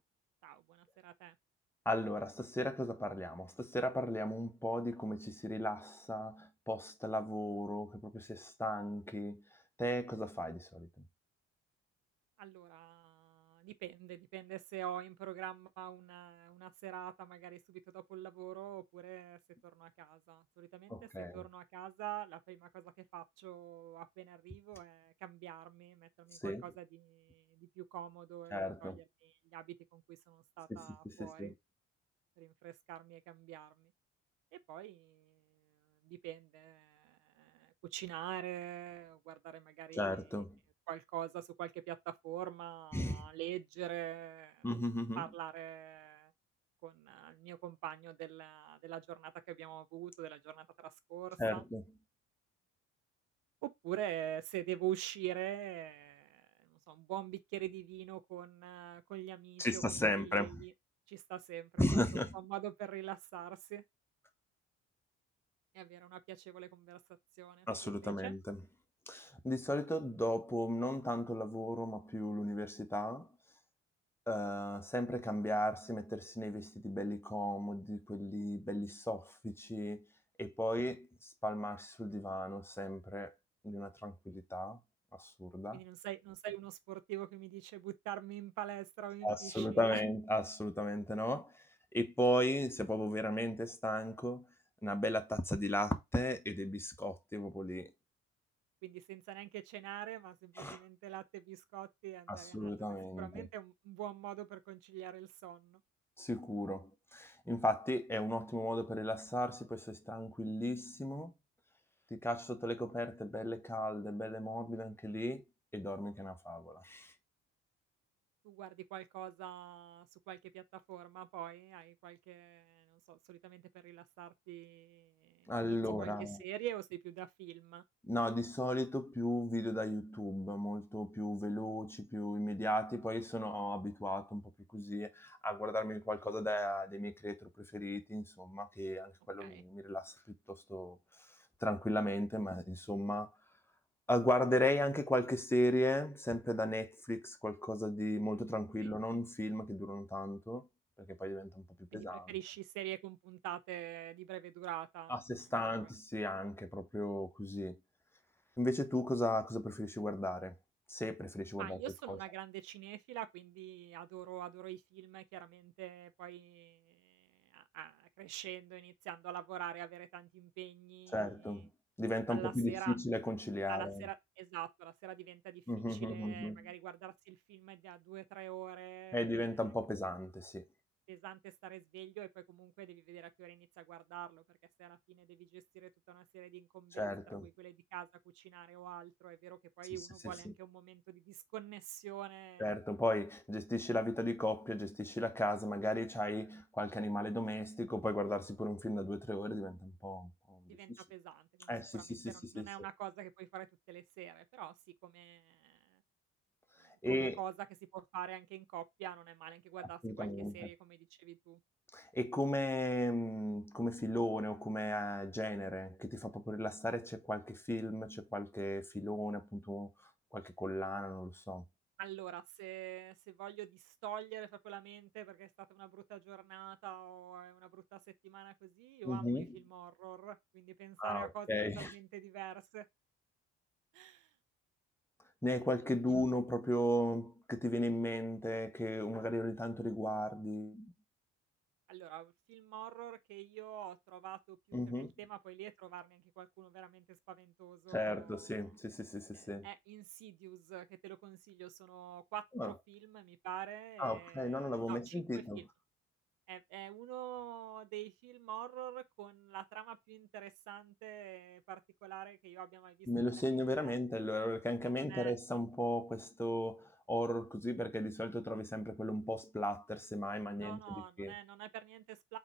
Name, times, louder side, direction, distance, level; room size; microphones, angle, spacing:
voice 1, 0.4-1.3 12.4-19.4 19.7-31.5 32.4-33.9 34.7-35.4 36.0-40.2 40.9-44.7 45.2-46.3 46.8-51.6 53.6-60.7 61.1-62.0 62.3-63.8 65.7-67.0 67.4-68.3 85.7-90.0 98.8-105.8 118.4-127.8 139.4-139.6 148.8-148.9 151.9-155.1 155.6-155.9 161.6-171.6 172.3-173.0 173.7-175.6 175.9-179.5 181.1-184.4 184.8-187.1 187.4-188.1 188.3-192.7 200.7-204.7 205.0-206.0 207.1-207.7 207.9-211.6 222.0-231.5 231.8-232.8 233.9-234.3 236.1-236.2 241.9-248.7 249.3-255.6 256.5-263.3 263.6-263.9 264.9-265.6 270.6-272.4, right 13 dB, 65° right, 0.5 m, -46 dB
voice 2, 1.8-9.4 9.8-10.9 20.9-21.4 26.4-26.6 28.5-29.0 30.7-31.5 39.9-40.6 42.9-43.2 44.6-45.2 51.4-51.8 59.6-60.6 61.8-62.3 67.7-68.6 69.1-73.3 74.3-80.0 80.4-83.3 83.6-84.8 85.2-85.8 89.2-91.6 91.9-94.5 94.8-97.9 100.6-100.8 102.3-103.5 106.2-111.3 112.1-115.4 115.7-117.1 125.5-126.4 128.1-134.4 134.7-140.1 140.7-141.0 141.6-143.3 144.1-150.7 151.1-151.6 151.9-152.3 155.1-157.8 158.6-160.5 160.9-161.8 162.1-162.2 171.1-171.7 172.0-174.0 175.7-176.7 179.1-180.6 187.0-187.5 189.9-190.1 190.4-190.5 192.6-200.6 200.9-201.0 201.7-202.7 207.0-207.4 210.0-210.5 211.9-219.9 220.3-221.6 229.0-229.6 231.0-231.9 235.4-240.9 244.7-245.1 247.9-249.7 252.5-252.7 254.0-255.6 263.1-271.3, left 1 dB, 5° left, 0.9 m, -36 dB
3.9 x 3.0 x 4.4 m
hypercardioid pair, 50°, 35 cm